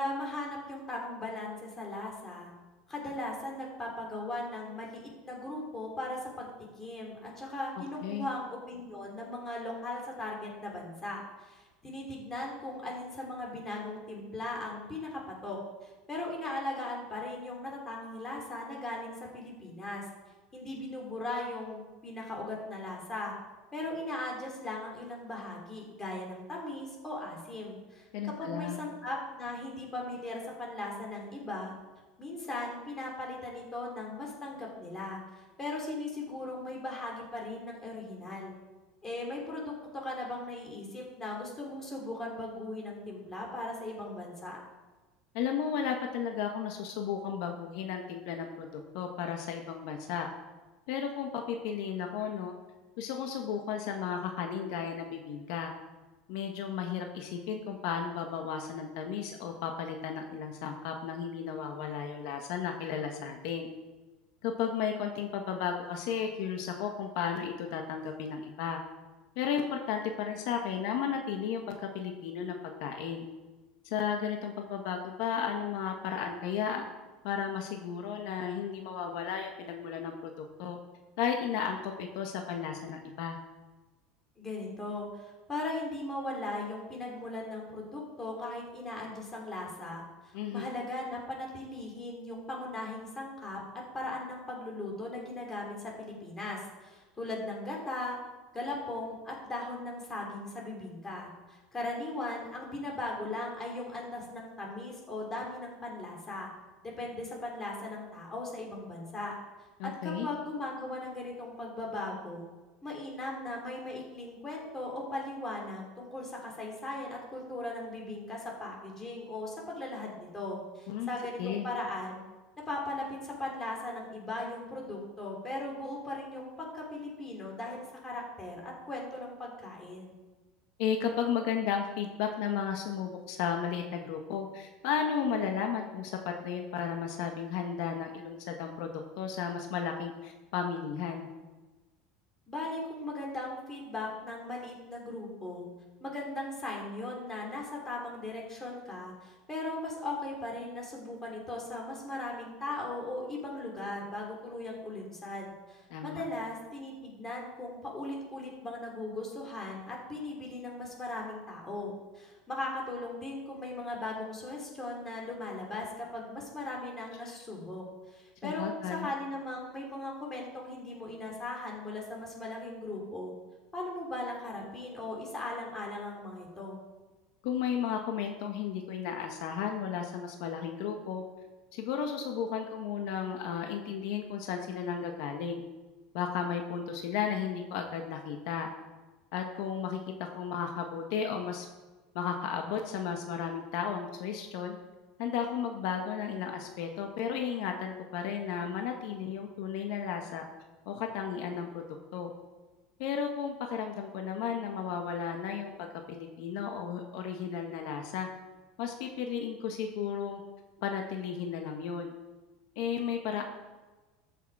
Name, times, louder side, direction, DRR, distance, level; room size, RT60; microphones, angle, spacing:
voice 1, 0.0-2.5 2.9-6.5 6.8-20.0 20.5-23.3 23.7-31.7 32.2-38.5 39.0-44.6 84.4-93.6 93.9-98.2 98.5-106.5 106.8-109.4 109.8-112.5 112.8-122.2 122.7-130.1 142.5-145.7 146.0-173.3 173.7-176.8, left 2 dB, 15° left, -1 dB, 3.2 m, -38 dB
voice 2, 7.8-8.3 28.1-28.8 45.3-50.3 50.9-52.5 53.0-55.7 56.3-63.7 64.4-68.8 69.4-73.2 73.8-76.8 77.2-80.8 81.2-83.4 90.3-90.7 109.8-110.3 120.9-121.1 121.4-121.7 130.8-138.9 139.2-141.3 155.9-156.2 168.4-169.1 177.4-181.2 181.7-185.6 186.1-188.7 189.3-191.7 192.1-194.7 195.2-200.4 200.9-201.8 202.1-202.3 203.0-208.3 208.8-210.4 210.8-212.1 212.8-213.4, left 8 dB, 70° left, 4 dB, 1.3 m, -34 dB
14.0 x 6.7 x 4.8 m, 1.2 s
supercardioid pair, 145°, 3 cm